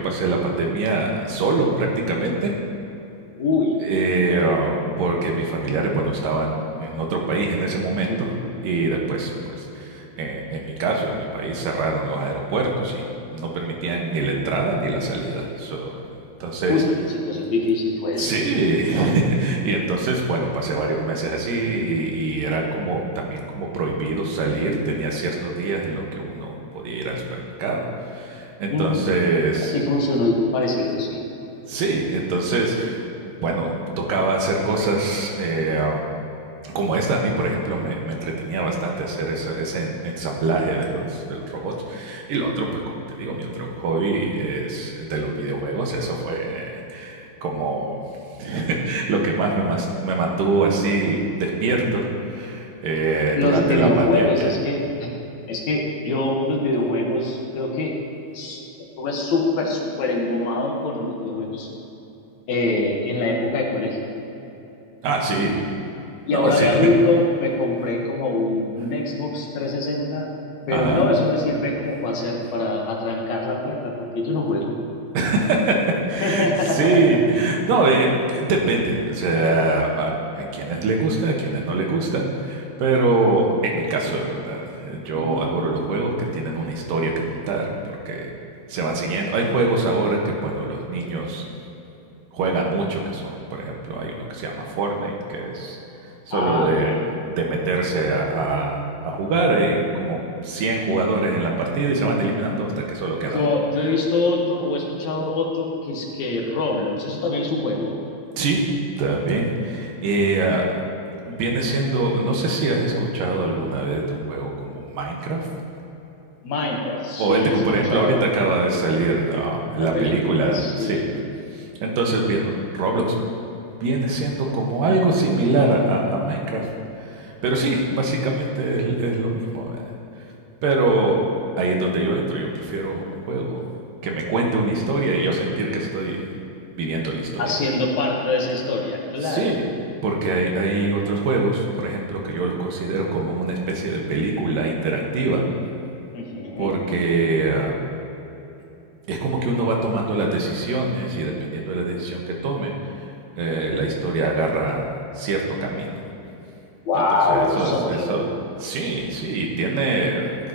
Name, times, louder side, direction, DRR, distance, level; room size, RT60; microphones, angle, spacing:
voice 1, 0.0-2.5 3.8-8.3 8.6-13.1 13.3-15.9 16.4-16.8 18.2-27.8 28.1-29.7 31.7-36.0 36.8-42.8 43.1-48.0 48.4-54.5 65.0-65.6 66.3-66.8 70.7-71.0 75.1-75.8 76.1-87.1 87.5-88.3 88.7-91.4 92.3-95.8 96.0-96.9 97.2-100.2 100.4-103.4 108.4-108.6 109.0-110.8 111.3-115.5 117.2-121.0 121.5-123.0 123.8-126.7 127.1-129.9 130.6-131.3 131.6-133.6 134.0-136.2 136.8-137.5 139.2-139.6 140.0-145.4 146.6-147.7 149.1-152.7 153.4-154.9 155.2-156.0 157.3-158.2 158.6-160.4, right 2 dB, 70° right, 0 dB, 2.6 m, -23 dB
voice 2, 3.4-3.9 4.3-4.6 8.1-8.5 16.7-18.5 28.7-29.1 29.7-31.2 53.4-55.1 55.5-57.9 58.3-58.6 59.0-61.7 62.5-64.1 66.3-70.3 70.7-74.8 76.2-77.0 85.2-85.7 96.3-97.0 103.3-108.0 116.4-117.6 117.9-118.2 119.8-121.1 137.4-139.5 146.1-146.8 156.9-158.3, left 2 dB, 65° left, -1 dB, 1.9 m, -23 dB
16.5 x 9.5 x 2.8 m, 3.0 s
omnidirectional pair, 4.6 m